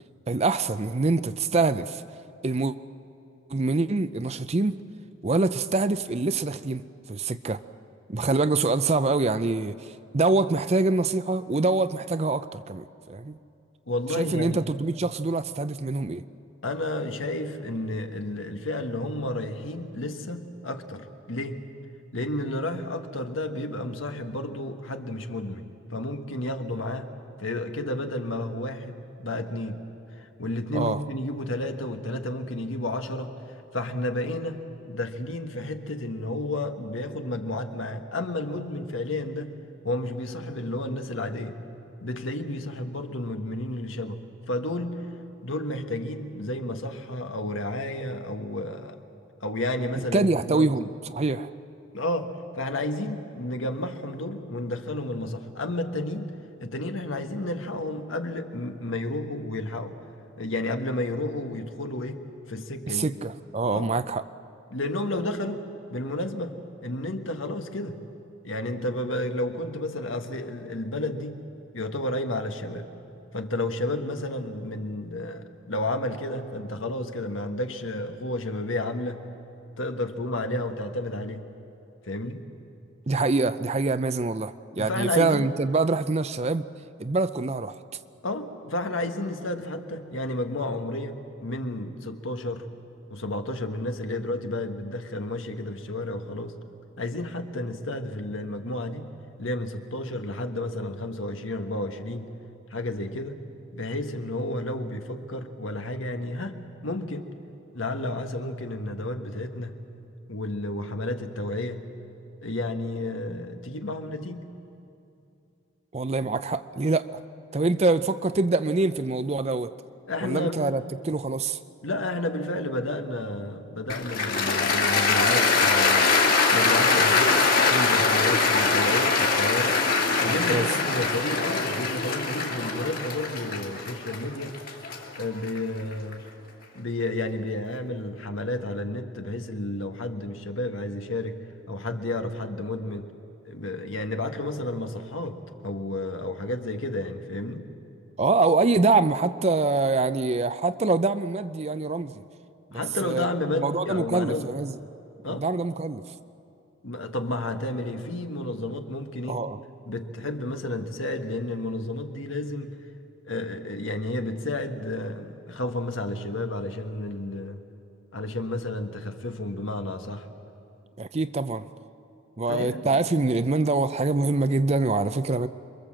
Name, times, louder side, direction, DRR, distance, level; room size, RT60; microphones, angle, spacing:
voice 1, 0.3-2.0 2.4-2.8 3.5-4.8 5.2-6.8 7.1-7.6 8.1-13.4 14.1-16.2 30.7-31.0 50.1-51.5 62.9-64.2 83.1-86.7 87.0-87.8 115.9-117.1 117.5-119.7 120.2-121.6 130.3-130.7 148.2-152.2 152.7-153.3 153.6-154.8 155.3-156.0 159.3-159.6 171.0-171.7 172.4-175.5, right 3 dB, 30° right, 13 dB, 0.5 m, -25 dB
voice 2, 13.9-14.6 16.6-21.7 22.1-25.6 25.9-27.1 27.4-29.8 30.1-39.6 39.8-41.6 42.0-44.2 44.5-45.1 45.4-49.0 49.4-50.7 51.9-56.3 56.6-60.0 60.4-63.1 63.7-63.9 64.7-65.6 65.9-68.0 68.4-71.4 71.7-72.9 73.3-79.3 79.8-81.4 82.0-82.5 84.8-85.5 88.2-92.7 93.1-96.6 97.0-99.1 99.4-102.4 102.7-103.4 103.7-107.3 107.7-109.8 110.3-111.9 112.4-114.5 120.1-120.7 121.8-126.2 126.5-127.4 127.7-129.8 130.2-134.6 135.2-136.3 136.7-143.1 143.4-147.7 152.7-154.5 155.2-155.5 156.8-159.4 159.9-162.8 163.2-167.6 168.1-170.3 172.5-173.0, left 1 dB, 80° left, 6 dB, 1.5 m, -31 dB
Cheering / Applause, 123.9-136.1, left 4 dB, 45° left, 2.7 m, -23 dB
27.5 x 23.0 x 7.6 m, 2.7 s
head